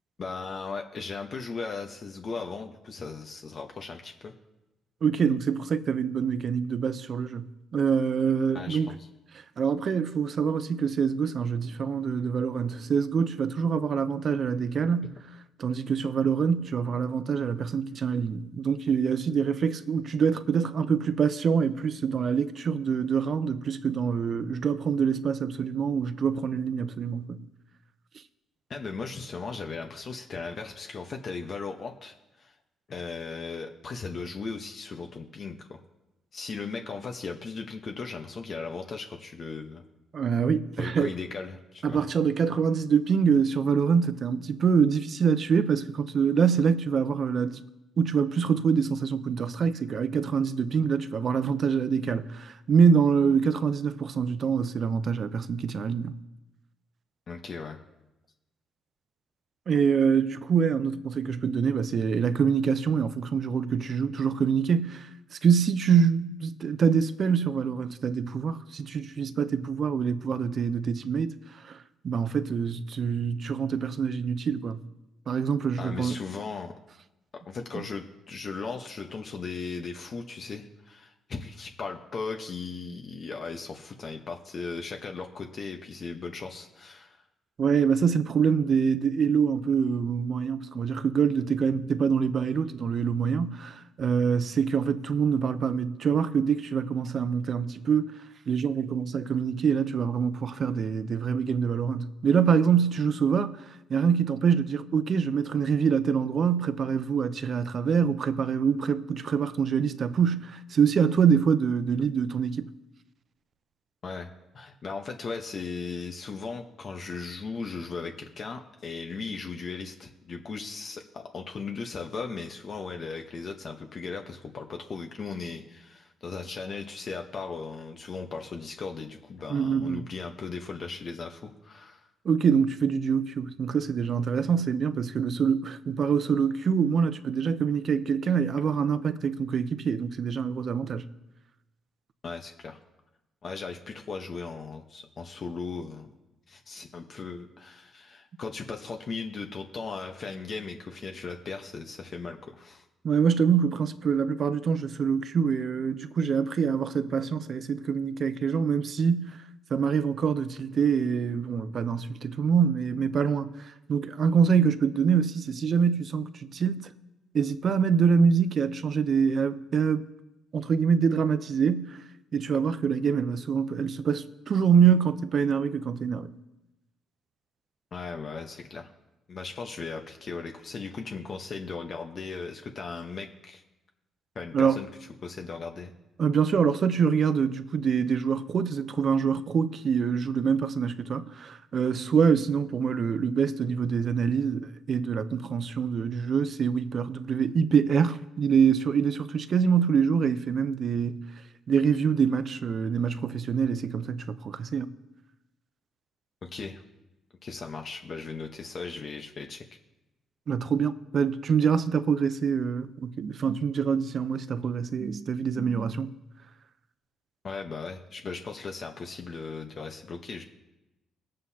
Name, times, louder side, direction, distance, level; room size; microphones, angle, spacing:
voice 1, 0.2-4.3 8.5-9.1 28.7-32.5 32.9-35.8 36.3-39.8 40.8-42.0 57.3-57.8 75.8-76.7 77.4-87.2 114.0-132.0 142.2-142.8 143.4-146.1 146.5-152.9 177.9-178.9 179.3-183.6 184.3-184.9 185.2-185.9 206.5-206.8 207.4-209.6 217.4-220.4, left 4 dB, 50° left, 1.0 m, -37 dB
voice 2, 5.0-8.9 9.6-15.2 15.6-27.5 40.1-41.1 41.8-47.6 48.0-52.3 52.7-56.2 59.7-71.3 71.7-71.8 72.0-74.8 75.3-76.1 77.7-77.8 87.6-98.1 98.5-103.6 103.9-112.7 129.5-130.0 132.2-141.0 153.0-159.4 159.7-166.9 167.3-170.1 170.5-172.0 172.3-176.3 184.5-184.8 186.2-201.2 201.7-204.9 210.5-216.1, right 6 dB, 50° right, 0.6 m, -25 dB
19.0 x 7.7 x 2.8 m
cardioid pair, 90°, 0 cm